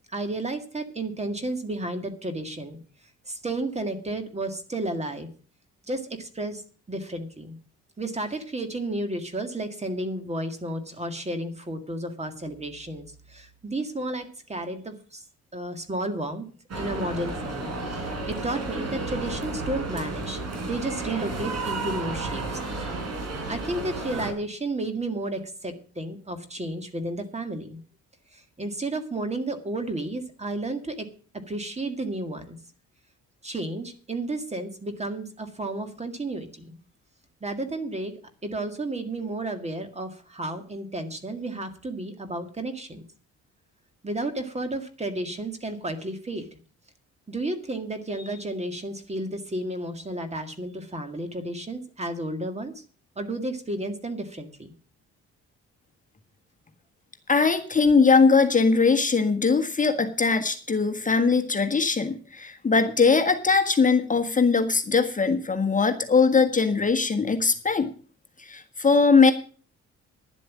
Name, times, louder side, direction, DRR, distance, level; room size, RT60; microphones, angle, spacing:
voice 1, 0.1-2.8 3.3-5.3 5.9-6.6 6.9-7.6 8.0-15.2 15.5-16.5 16.8-22.6 23.3-27.8 28.3-31.1 31.5-32.6 33.4-36.8 37.4-38.1 38.4-43.0 44.0-46.5 47.3-52.8 53.2-54.7, right 2 dB, 20° right, 8 dB, 1.9 m, -32 dB
sound 1, 16.7-24.3, right 2 dB, 55° right, 3.8 m, -32 dB
voice 2, 57.3-67.9 68.4-69.3, left 4 dB, 25° left, 5 dB, 1.5 m, -21 dB
11.0 x 7.6 x 7.3 m, 0.41 s
cardioid pair, 90°, 30 cm